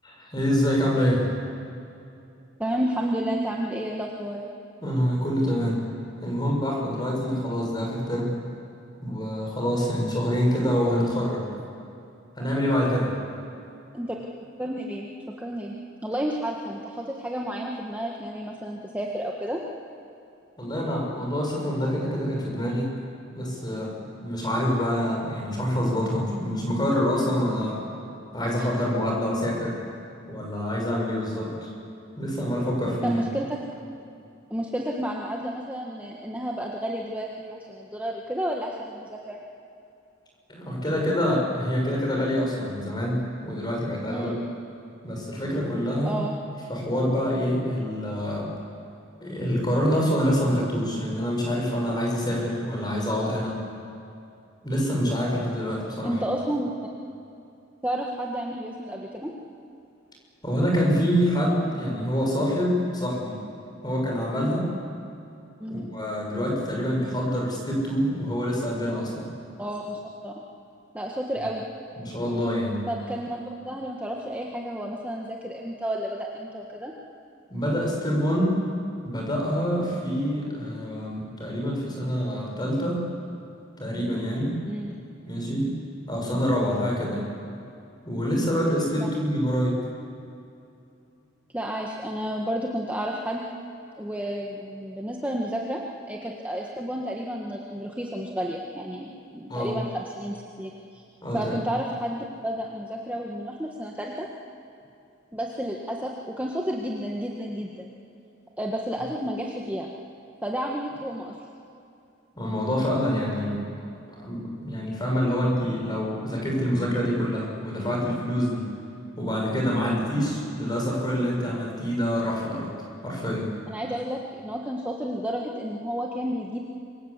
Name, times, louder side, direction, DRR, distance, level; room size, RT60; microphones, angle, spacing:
voice 1, 0.0-1.4 4.8-5.9 6.2-8.3 9.0-11.5 12.4-13.2 20.6-22.9 23.4-27.8 28.3-29.8 30.3-31.7 32.2-33.2 40.5-44.3 45.0-46.2 46.7-48.5 49.2-53.6 54.6-56.2 60.4-63.4 63.8-64.7 65.7-69.3 72.0-72.9 77.5-78.6 79.0-83.1 83.8-84.6 85.2-85.8 86.1-87.3 88.0-89.8 99.5-99.8 101.2-101.5 112.4-113.6 114.2-118.7 119.2-122.7 123.0-123.5, equal, 20° left, -1 dB, 6.4 m, -26 dB
voice 2, 2.6-4.4 13.9-14.2 14.6-15.1 15.4-15.8 16.0-19.6 33.0-33.6 34.5-39.4 44.1-44.4 46.0-46.4 56.0-56.7 57.8-59.3 65.6-65.8 69.6-70.4 70.9-71.7 72.9-76.9 84.6-84.9 89.0-89.1 91.5-93.4 94.0-95.8 96.1-101.0 101.3-104.3 105.3-107.9 108.6-109.9 110.4-111.3 123.7-126.6, equal, 10° right, -2 dB, 1.7 m, -31 dB
27.5 x 24.0 x 8.4 m, 2.7 s
head